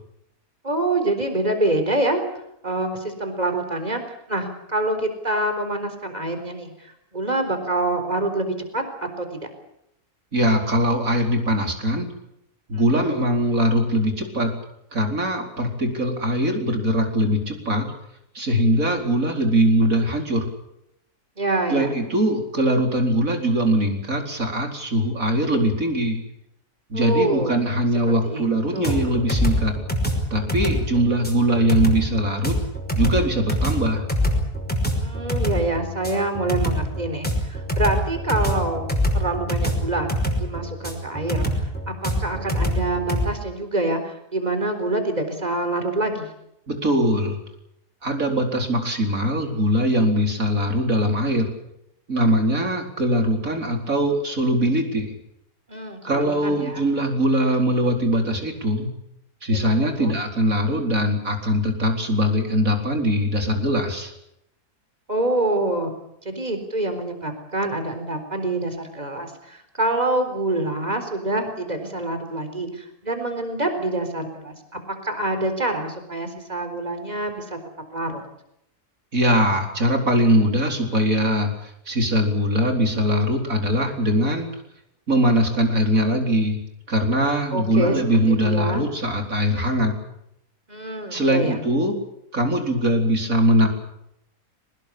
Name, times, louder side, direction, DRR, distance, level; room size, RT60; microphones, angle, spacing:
voice 1, 0.6-2.2 2.6-8.8 9.2-9.5 12.7-13.1 21.4-22.0 26.9-27.6 28.1-28.5 28.7-29.1 35.0-38.9 39.1-40.1 40.4-41.5 41.9-46.3 55.7-56.9 59.5-60.1 65.1-65.9 66.2-77.6 77.9-78.2 87.5-88.0 88.3-88.8 90.7-91.6, right 2 dB, 25° right, 7 dB, 4.3 m, -26 dB
voice 2, 10.3-12.1 12.7-14.5 14.9-17.9 18.3-20.5 21.7-26.2 26.9-29.8 30.3-32.6 32.9-34.0 46.7-47.4 48.0-51.5 52.1-55.1 56.0-58.9 59.4-64.1 79.1-84.5 85.1-86.6 86.9-89.9 91.1-91.9 92.3-93.7, equal, 60° right, 4 dB, 4.8 m, -21 dB
sound 1, 28.8-43.3, equal, 5° left, 5.8 m, -24 dB
23.5 x 20.0 x 8.7 m, 0.81 s
omnidirectional pair, 1.6 m